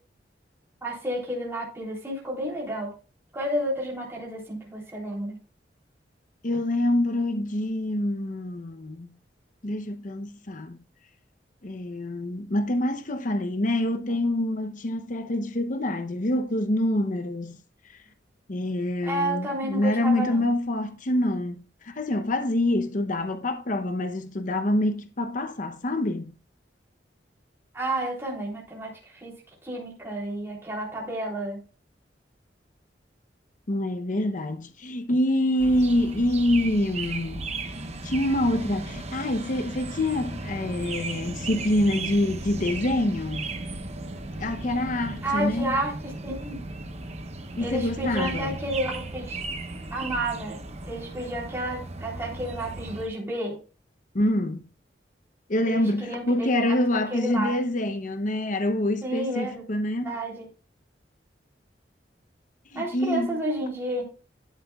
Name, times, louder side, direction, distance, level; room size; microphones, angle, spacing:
voice 1, 0.8-2.9 3.3-5.4 19.0-20.5 27.7-29.3 29.6-31.6 45.2-46.6 47.6-49.4 49.9-50.6 50.9-53.6 55.7-56.8 57.1-57.5 59.0-59.6 60.0-60.4 62.8-64.0, right 1 dB, 15° right, 3.5 m, -31 dB
voice 2, 6.4-9.1 9.6-10.8 11.6-17.6 18.5-26.3 33.7-37.5 38.0-43.5 44.4-45.8 47.6-48.6 54.1-54.6 55.5-60.1 62.7-63.4, left 1 dB, 45° left, 0.8 m, -26 dB
sound 1, 35.6-53.1, right 2 dB, 40° right, 1.0 m, -36 dB
11.5 x 7.8 x 2.4 m
head